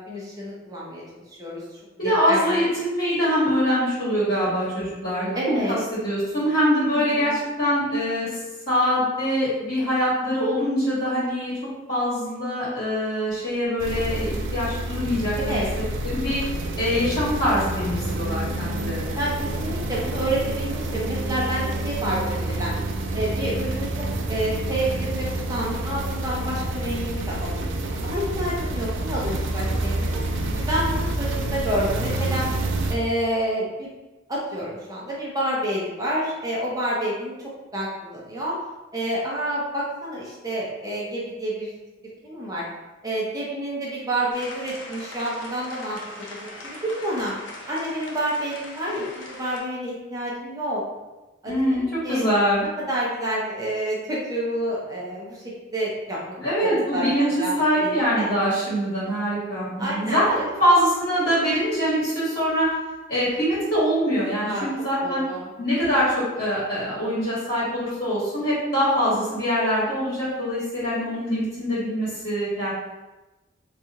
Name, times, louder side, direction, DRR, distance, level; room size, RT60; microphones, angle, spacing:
voice 1, 0.1-1.6 2.3-2.6 5.3-5.7 6.9-7.4 15.4-15.7 19.1-22.8 23.1-30.2 30.5-32.5 32.9-33.9 34.3-37.3 37.7-38.6 38.9-41.7 42.2-42.6 43.0-46.0 46.3-47.3 47.7-50.8 51.4-52.3 52.9-55.4 55.7-56.4 56.6-58.3 59.8-60.5 64.4-64.7 65.0-65.5 67.0-67.2, right 1 dB, 20° right, -5 dB, 0.6 m, -29 dB
voice 2, 2.0-8.3 8.7-11.5 11.9-15.6 16.0-19.2 51.5-52.6 56.4-62.7 63.1-65.2 65.6-72.7, equal, 50° left, -11 dB, 1.2 m, -23 dB
sound 1, 13.8-32.9, right 1 dB, 75° right, 0.4 m, -28 dB
sound 2, 44.3-49.6, left 2 dB, 75° left, 0.7 m, -40 dB
4.0 x 2.4 x 2.8 m, 1.1 s
head